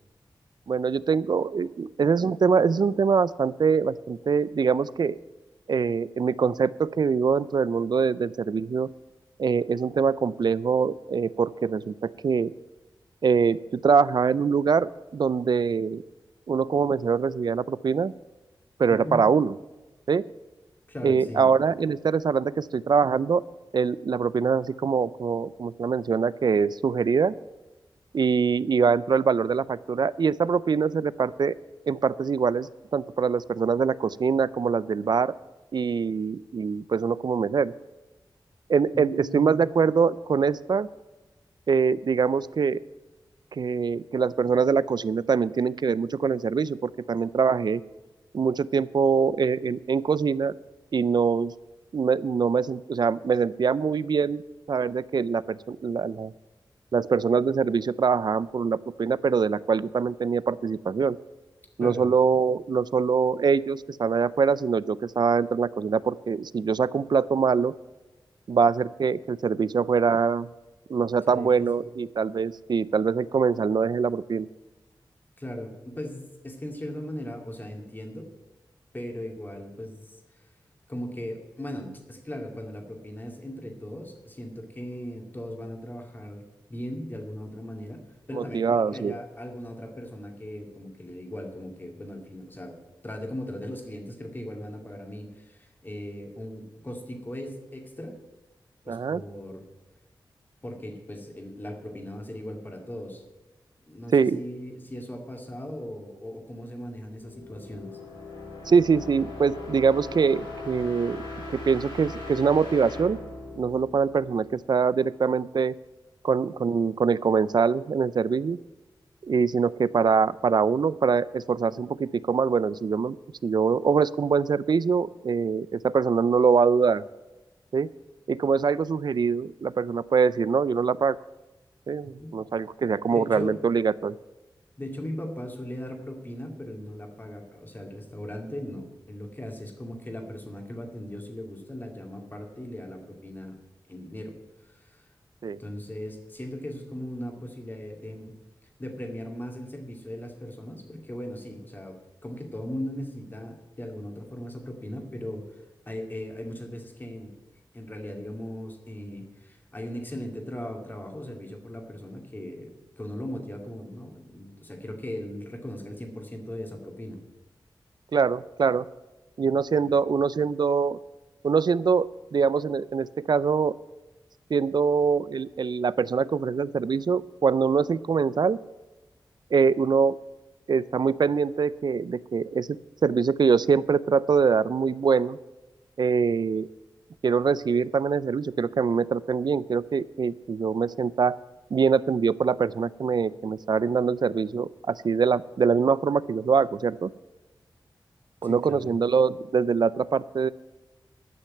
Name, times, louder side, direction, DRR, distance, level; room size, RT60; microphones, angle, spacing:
voice 1, 0.7-5.2 5.7-8.9 9.4-12.5 13.2-16.0 16.5-18.1 18.8-19.5 20.1-20.2 21.0-23.4 23.7-27.3 28.1-31.5 31.9-35.3 35.7-37.7 38.7-40.9 41.7-42.8 43.5-47.8 48.3-50.5 50.9-51.5 51.9-54.4 54.7-56.3 56.9-61.2 61.8-67.7 68.5-70.5 70.9-74.5 88.3-89.1 98.9-99.2 104.1-104.4 108.7-111.2 111.5-113.2 113.6-115.7 116.2-118.6 119.2-123.2 123.4-127.0 127.7-127.9 128.3-131.2 131.9-134.1 145.4-145.6 168.1-168.9 169.4-171.0 171.4-173.8 174.5-178.6 179.5-180.2 180.7-185.4 186.0-186.7 187.2-191.4 191.7-197.1 198.4-200.5, right 5 dB, 60° right, 19 dB, 0.4 m, -24 dB
voice 2, 18.9-19.2 20.9-21.5 38.9-39.6 61.8-62.1 71.3-71.8 75.4-78.3 78.9-80.5 80.9-86.4 86.7-92.8 93.0-98.2 98.9-99.7 100.6-103.2 103.9-108.0 132.2-132.4 133.1-133.5 134.8-143.6 143.9-144.3 144.7-145.1 145.6-148.3 148.8-157.3 157.7-162.7 163.0-167.2 169.8-170.0 198.4-199.0, equal, 25° left, 2 dB, 2.3 m, -38 dB
sound 1, 107.1-114.8, left 3 dB, 75° left, 5.0 m, -40 dB
11.5 x 6.5 x 8.9 m, 1.1 s
wide cardioid pair, 90°, 8 cm